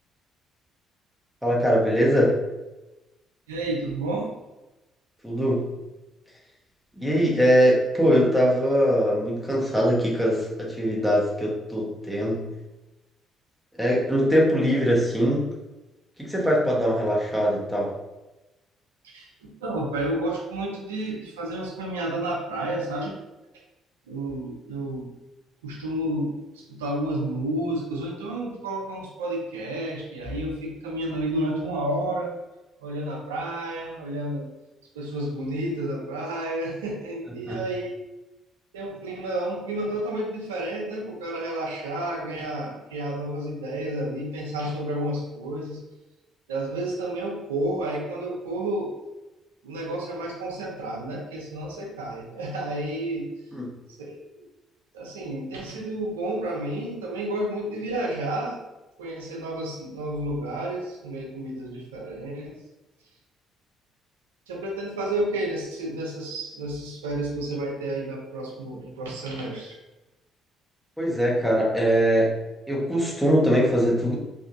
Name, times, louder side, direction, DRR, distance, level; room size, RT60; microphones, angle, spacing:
voice 1, 1.4-2.4 5.2-5.7 7.0-12.5 13.8-15.5 16.2-17.9 37.5-37.6 53.5-53.8 71.0-72.4 72.7-74.2, equal, 5° right, -4 dB, 1.0 m, -22 dB
voice 2, 3.5-4.3 19.0-23.2 24.1-25.1 25.6-32.3 32.8-34.5 34.9-38.0 38.7-45.8 46.5-48.9 49.6-53.3 54.0-54.3 54.9-58.6 59.0-62.5 64.5-69.8, right 1 dB, 90° right, -1 dB, 0.6 m, -31 dB
2.6 x 2.3 x 2.6 m, 1.0 s
hypercardioid pair, 50°, 0 cm